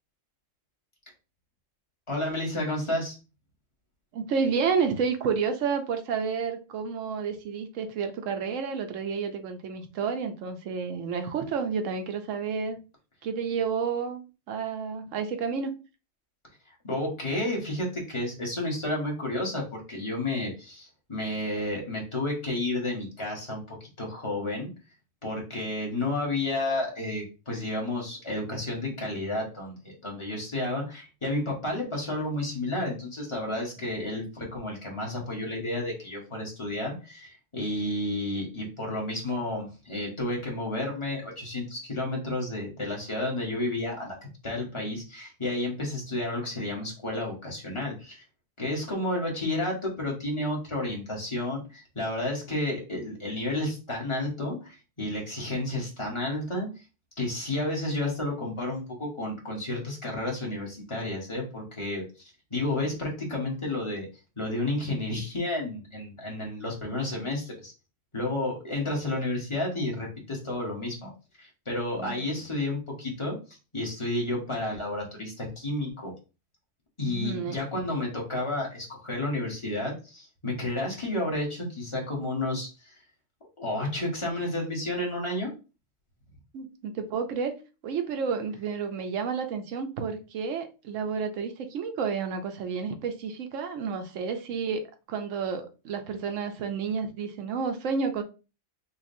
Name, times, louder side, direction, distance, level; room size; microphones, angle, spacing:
voice 1, 2.1-3.2 16.8-24.7 25.2-44.2 44.4-48.2 48.6-56.7 57.2-62.0 62.5-64.1 64.4-67.7 68.1-71.1 71.4-73.4 73.7-76.1 77.0-83.0 83.6-85.5, left 1 dB, 25° left, 1.3 m, -31 dB
voice 2, 4.1-12.8 13.2-15.7 62.8-63.0 72.0-72.3 77.1-77.6 86.5-87.5 87.8-98.2, right 6 dB, 85° right, 1.1 m, -30 dB
5.7 x 2.4 x 2.6 m
omnidirectional pair, 1.3 m